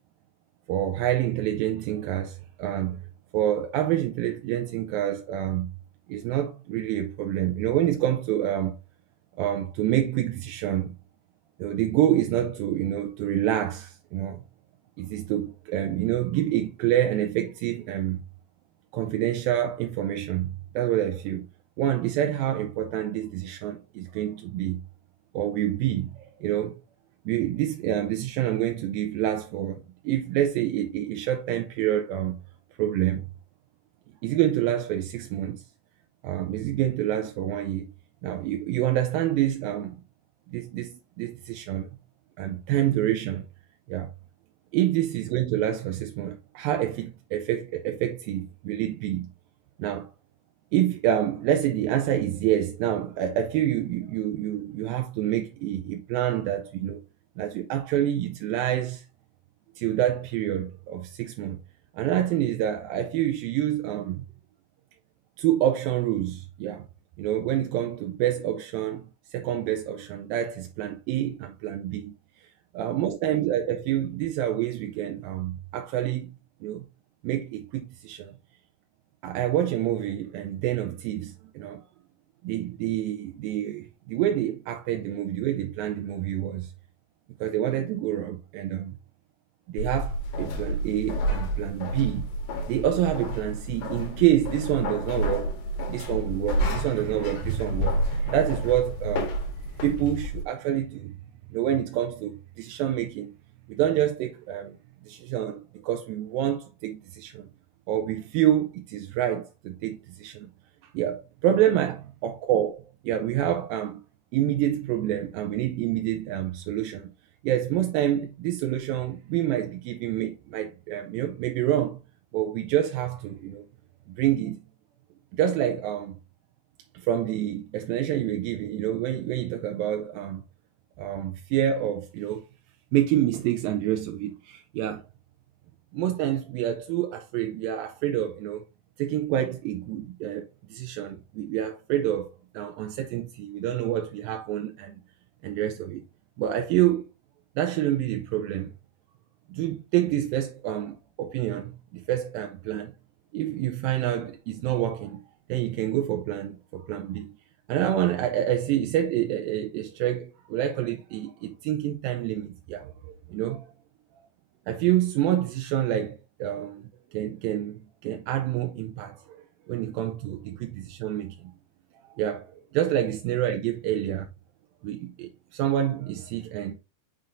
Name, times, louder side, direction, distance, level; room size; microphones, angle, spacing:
voice 1, 0.7-3.0 3.3-5.7 6.1-8.8 9.4-11.0 11.6-14.4 15.0-18.2 18.9-21.5 21.8-24.8 25.3-26.8 27.3-32.4 32.8-33.3 34.2-35.6 36.2-37.9 38.2-40.0 40.5-41.9 42.4-43.5 43.9-44.1 44.7-49.3 49.8-50.1 50.7-57.0 57.4-59.1 59.8-61.6 61.9-64.3 65.4-66.9 67.2-76.3 76.6-76.8 77.2-78.4 79.2-81.8 82.4-86.7 87.4-89.0 89.7-92.3 92.7-95.6 95.9-101.2 101.5-103.3 103.7-104.8 105.0-107.5 107.9-110.5 110.9-114.0 114.3-117.1 117.4-122.0 122.3-123.7 124.1-124.6 125.3-126.2 126.9-130.4 131.0-132.5 132.9-135.0 135.9-138.6 139.0-142.3 142.5-145.0 145.4-146.0 146.4-147.1 147.6-148.7 149.5-152.9 153.3-155.2 155.5-157.4 157.7-163.7 164.7-171.5 172.2-174.3 174.8-176.7, right 12 dB, 90° right, 2.4 m, -27 dB
sound 1, 89.8-100.4, equal, 80° left, 3.0 m, -30 dB
6.6 x 5.7 x 2.5 m
omnidirectional pair, 4.1 m